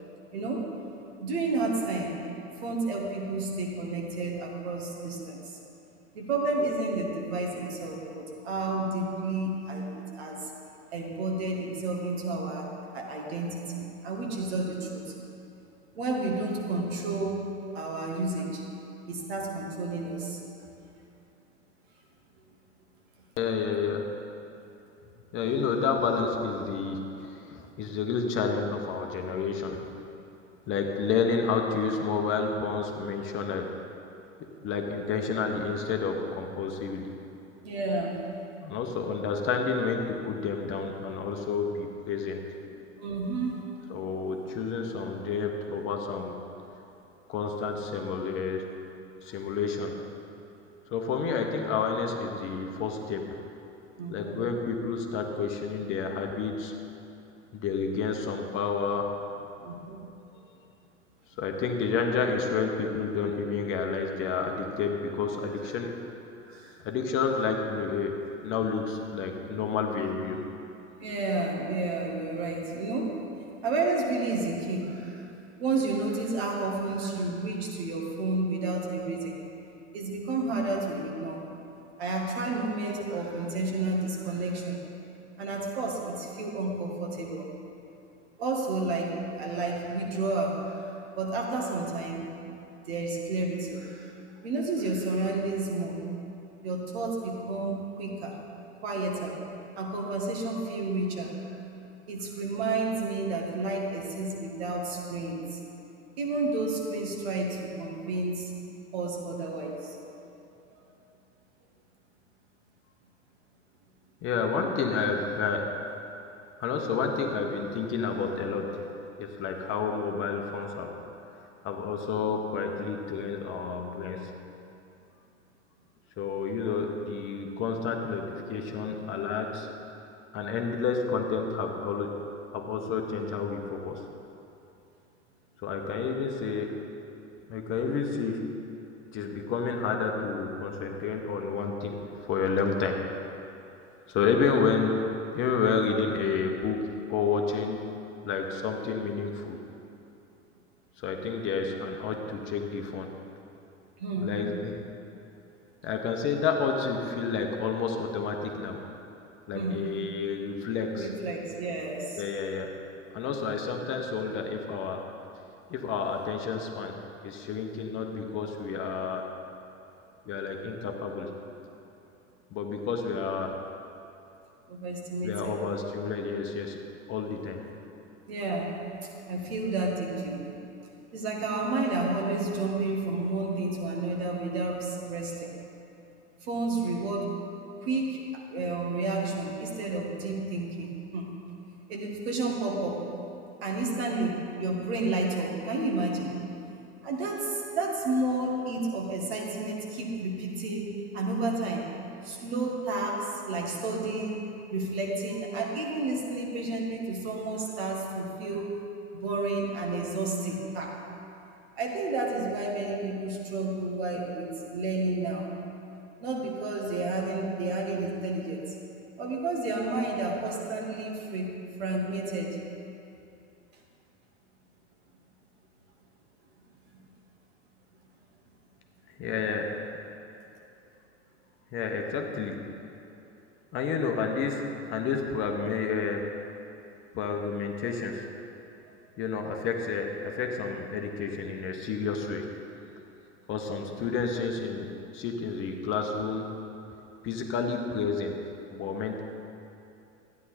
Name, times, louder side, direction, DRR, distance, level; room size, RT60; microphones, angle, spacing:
voice 1, 0.3-0.6 1.2-2.2 2.6-5.6 6.1-10.4 10.9-12.7 12.9-15.1 15.9-17.4 17.7-18.6 19.1-20.4 37.6-38.2 43.0-43.7 54.0-54.4 59.6-60.0 66.5-66.8 71.0-73.1 73.6-79.4 79.9-81.4 82.0-84.8 85.4-87.5 88.4-90.8 91.2-92.3 92.9-94.1 94.4-96.0 96.6-98.4 98.8-99.4 99.8-101.4 102.1-105.6 106.2-108.5 108.9-110.0 110.7-110.8 116.3-116.4 154.0-154.3 159.5-159.9 160.9-162.2 174.7-175.6 178.3-178.7 179.0-180.4 181.1-185.5 186.4-187.3 187.8-191.3 191.9-193.0 193.6-196.3 197.0-201.9 202.2-204.5 204.7-208.7 209.1-210.9 211.8-215.5 216.2-218.8 219.2-221.5 221.8-222.6 226.9-227.1, right 2 dB, 60° right, 0 dB, 1.8 m, -31 dB
voice 2, 23.4-24.1 25.3-29.9 30.7-33.8 34.4-37.2 38.6-42.5 43.9-46.4 47.3-48.7 49.2-50.0 50.9-53.4 54.1-56.8 57.5-59.2 61.4-66.0 66.8-70.5 114.2-115.8 116.6-118.9 119.2-121.0 121.6-124.3 126.2-129.7 130.3-132.2 132.5-134.1 135.6-136.8 137.5-138.6 139.1-143.0 144.1-147.9 148.2-149.6 151.0-153.2 154.2-154.8 155.8-158.8 159.5-161.1 162.2-162.8 163.1-165.1 165.7-166.9 167.2-169.3 170.2-171.3 172.5-173.6 175.2-176.8 177.1-177.7 229.2-229.8 231.7-232.7 233.7-236.3 237.1-238.3 239.2-242.5 243.5-246.6 247.2-248.4 248.7-249.2, left 5 dB, 35° left, 3 dB, 1.1 m, -30 dB
13.0 x 9.5 x 4.3 m, 2.8 s
figure-of-eight pair, 80°, 36 cm